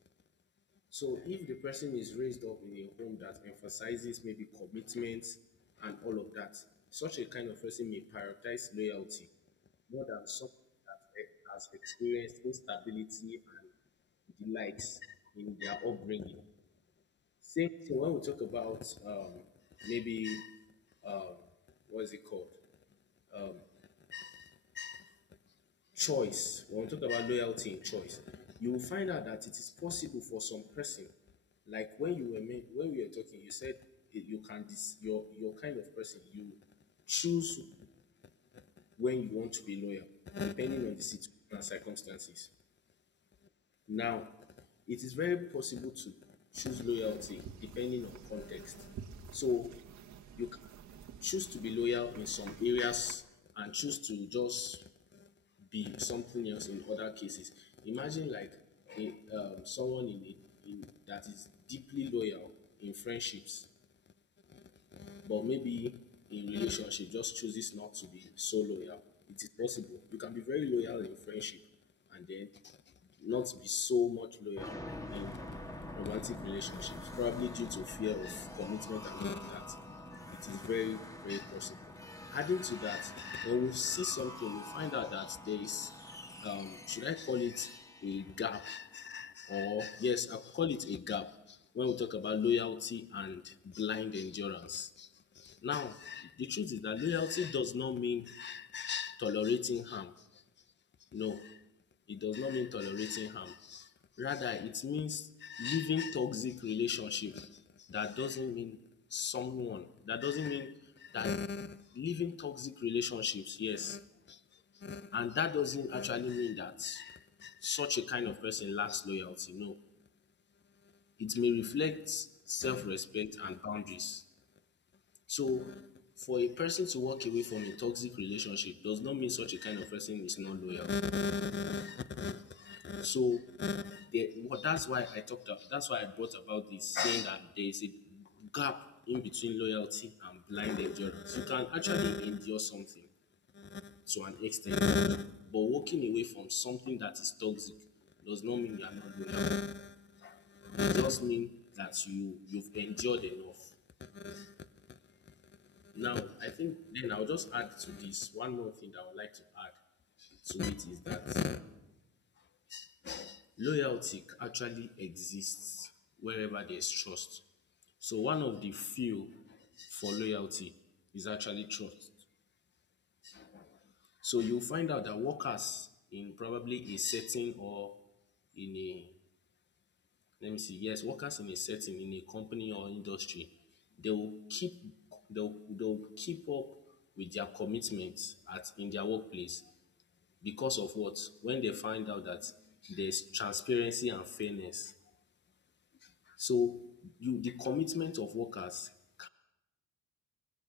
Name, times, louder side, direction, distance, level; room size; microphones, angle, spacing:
voice 1, 0.9-5.4 5.8-6.6 6.9-9.3 9.9-10.5 10.9-13.7 14.4-15.0 15.4-16.4 17.6-19.4 19.8-20.6 21.0-21.4 21.9-22.5 23.3-23.6 24.1-25.1 26.0-31.1 31.7-33.8 34.1-36.5 37.1-37.7 38.5-38.6 39.0-41.2 41.5-42.5 43.9-44.3 44.9-46.2 46.5-48.9 49.3-49.8 50.4-50.5 51.2-53.2 53.6-54.8 55.1-55.3 55.6-58.6 58.9-60.3 60.6-62.5 62.8-63.7 64.5-64.6 64.9-66.0 66.3-69.0 69.4-71.6 72.1-72.8 73.2-74.7 75.1-75.4 76.0-79.8 80.1-81.9 82.3-85.9 86.4-95.1 95.3-100.4 101.1-101.6 102.1-103.9 104.2-108.8 109.1-114.4 114.7-119.8 121.2-124.2 125.3-125.9 126.2-143.1 143.5-147.7 148.2-153.7 154.0-154.5 155.8-159.7 160.2-161.6 162.7-165.9 166.2-167.4 168.0-170.7 171.1-172.1 173.2-173.8 174.2-178.0 178.6-179.1 180.4-183.5 184.0-186.8 187.2-189.6 190.4-192.5 192.8-194.9 196.0-196.9 197.2-198.9 199.2-199.3, left 6 dB, 35° left, 1.0 m, -37 dB
sound 1, 46.5-53.1, right 7 dB, 75° right, 1.8 m, -51 dB
sound 2, 74.6-89.2, left 1 dB, 10° left, 2.0 m, -47 dB
24.5 x 19.5 x 6.5 m
cardioid pair, 90°, 30 cm